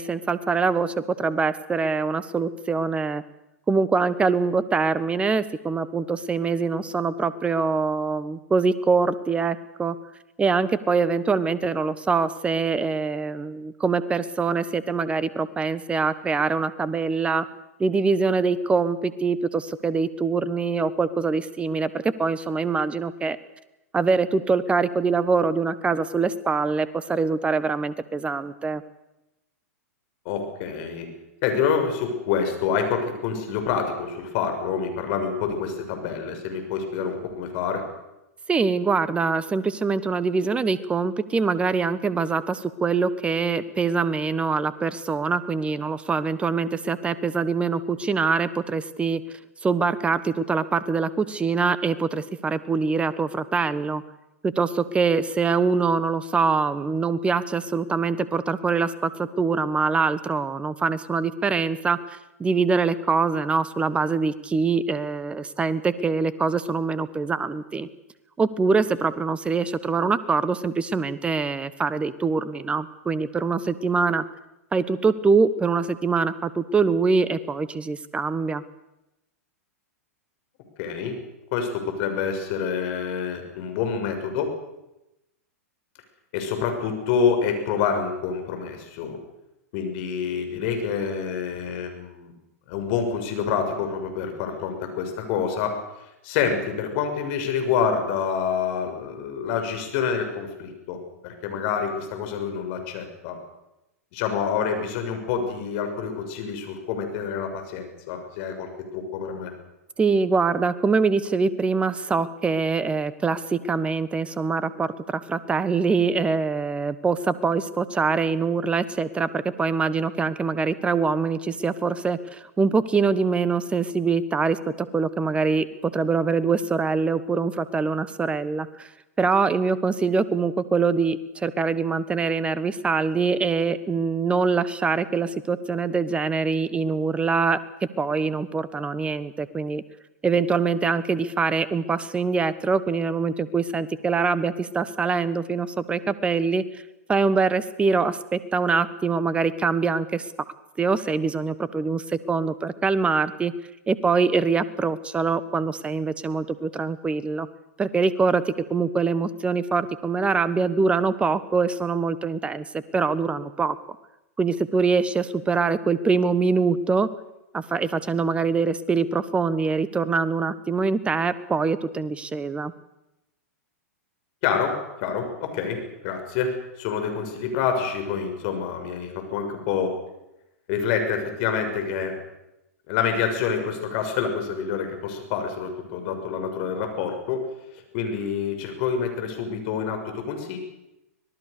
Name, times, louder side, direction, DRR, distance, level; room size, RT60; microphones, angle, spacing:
voice 1, 0.0-3.2 3.7-9.9 10.4-17.4 17.8-23.4 23.9-28.8 38.5-49.2 49.6-54.0 54.4-67.9 68.4-74.2 74.7-78.6 110.0-128.9 129.2-137.6 138.0-139.8 140.2-146.8 147.1-150.2 150.8-153.5 153.9-157.5 157.8-163.7 164.4-167.1 167.5-172.7, right 4 dB, 15° right, 15 dB, 1.3 m, -24 dB
voice 2, 30.2-31.1 31.4-37.8 80.8-81.2 81.5-84.5 86.3-89.2 89.7-92.3 92.7-95.8 96.2-103.4 104.1-109.5 174.4-179.9 180.7-182.2 182.9-187.5 187.9-190.6, left 6 dB, 50° left, 5 dB, 6.3 m, -27 dB
25.5 x 18.5 x 6.8 m, 0.92 s
hypercardioid pair, 110°, 8 cm